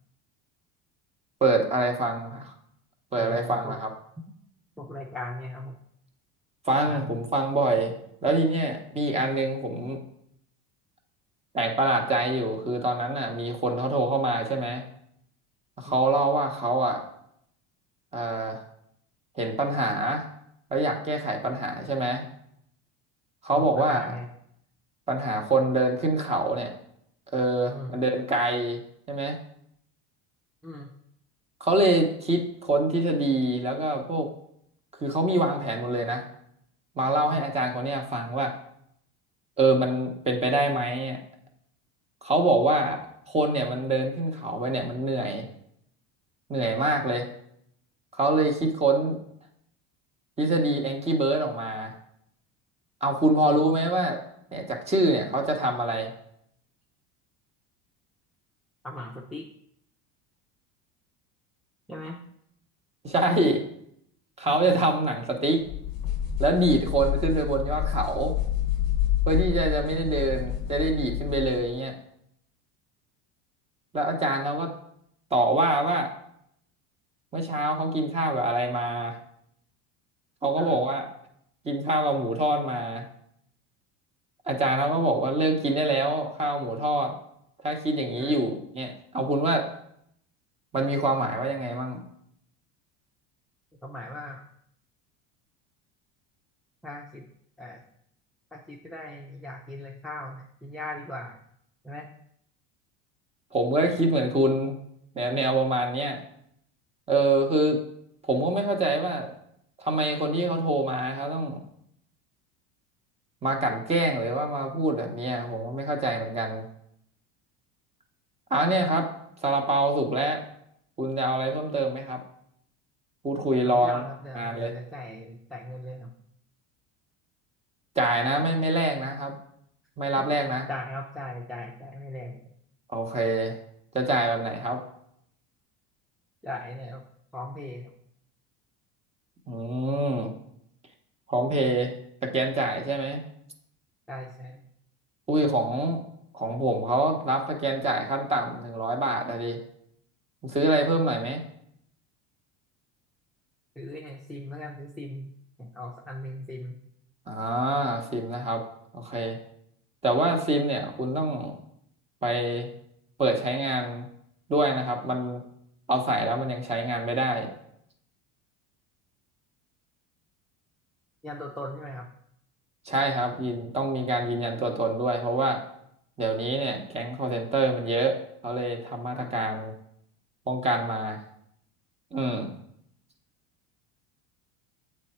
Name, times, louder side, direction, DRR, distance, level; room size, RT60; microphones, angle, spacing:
voice 1, 1.4-2.5 3.1-3.9 6.7-7.9 8.2-10.0 11.5-14.8 15.8-17.0 18.1-18.6 19.4-20.3 20.7-22.2 23.4-24.1 25.1-26.7 27.3-28.8 29.1-29.4 31.6-34.3 35.0-36.2 37.0-38.5 39.6-41.2 42.2-43.0 43.3-45.5 46.5-47.3 48.1-49.2 50.4-51.9 53.0-54.2 54.5-56.1 63.0-63.6 64.4-65.6 66.4-68.3 69.3-71.9 73.9-74.7 75.3-76.1 77.3-79.2 80.4-81.1 81.6-83.1 84.5-87.1 87.6-89.7 90.7-92.0 103.5-104.7 105.1-106.2 107.1-107.8 108.2-109.3 109.8-111.6 113.4-116.6 118.5-119.0 119.4-120.4 121.0-122.2 123.2-124.0 124.3-124.7 128.0-129.3 130.0-130.7 132.9-133.6 133.9-134.8 139.5-140.3 141.3-141.9 142.2-143.2 145.3-146.0 146.3-149.6 150.4-151.4 157.3-158.6 158.9-159.4 160.0-161.5 162.2-162.7 163.2-164.1 164.5-165.4 165.9-167.5 172.9-175.6 176.2-178.1 178.4-179.7 180.5-181.2 182.1-182.5, right 2 dB, 20° right, 4 dB, 0.9 m, -25 dB
voice 2, 3.2-3.8 4.8-5.8 6.8-7.1 23.5-24.3 27.7-28.0 30.6-30.9 37.2-37.4 53.4-53.6 58.8-59.5 61.9-62.2 64.4-64.6 80.6-80.8 88.2-88.4 93.8-94.4 96.8-97.3 97.6-97.8 98.5-101.4 101.8-102.1 118.8-119.0 123.6-126.1 130.7-132.5 136.4-137.0 137.3-137.9 144.1-144.6 153.8-155.3 155.6-156.8 171.2-172.1 179.1-179.3, left 1 dB, ahead, -2 dB, 0.5 m, -38 dB
sound 1, 65.7-71.7, left 10 dB, 25° left, 1.2 m, -28 dB
7.7 x 3.4 x 4.2 m, 0.70 s
supercardioid pair, 130°, 34 cm